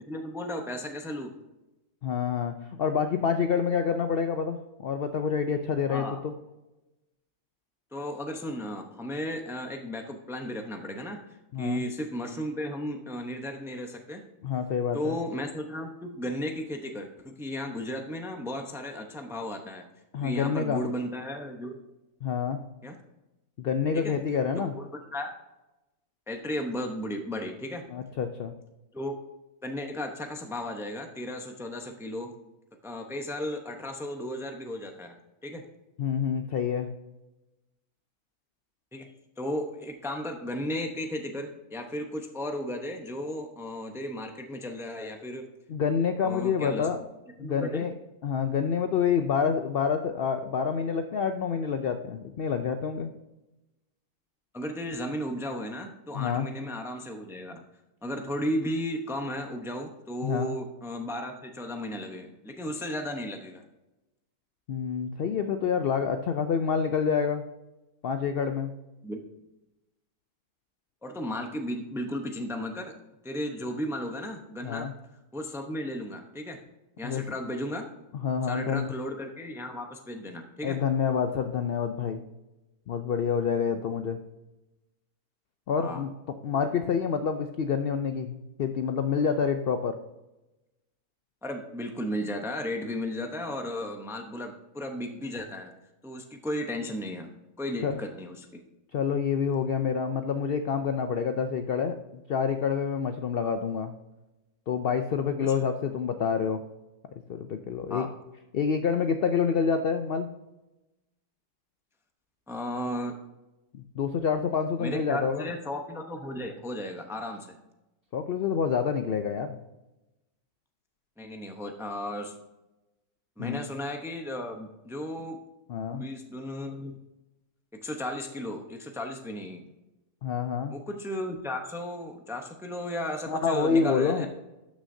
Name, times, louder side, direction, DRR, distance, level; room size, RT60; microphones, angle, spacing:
voice 1, 0.1-1.3 5.9-6.2 7.9-11.2 11.6-14.3 14.9-19.8 20.2-21.8 22.8-23.0 23.9-24.2 24.6-25.3 26.3-27.8 28.9-29.2 29.6-32.3 32.8-35.1 35.4-35.6 38.9-39.1 39.4-45.4 46.2-46.9 47.4-47.9 54.5-57.6 58.0-63.6 69.0-69.2 71.0-72.9 73.2-74.9 75.3-76.6 77.0-77.9 78.4-80.8 85.8-86.1 91.4-95.7 96.0-97.3 97.6-98.6 103.4-103.5 105.4-105.5 107.9-108.1 112.5-113.2 114.8-117.6 121.2-122.4 123.4-125.4 125.9-127.0 127.7-129.6 130.7-134.3, left 1 dB, 5° right, 4 dB, 0.4 m, -35 dB
voice 2, 2.0-6.3 11.5-11.8 14.4-15.2 20.1-20.8 22.2-22.6 23.6-24.7 27.9-28.5 36.0-36.9 45.7-47.0 47.4-47.9 48.2-53.1 56.1-56.5 60.2-60.6 64.7-67.4 68.0-68.7 74.6-74.9 77.0-77.2 78.2-78.9 80.6-82.2 82.9-84.2 85.7-86.1 86.4-90.0 97.8-98.0 98.9-101.9 102.3-103.9 104.7-106.6 107.3-108.1 108.5-110.3 113.7-115.5 118.1-119.6 123.4-123.6 125.7-126.0 130.2-130.7 133.3-134.3, left 6 dB, 80° left, 7 dB, 0.5 m, -27 dB
12.5 x 6.4 x 2.7 m, 1.0 s
omnidirectional pair, 1.6 m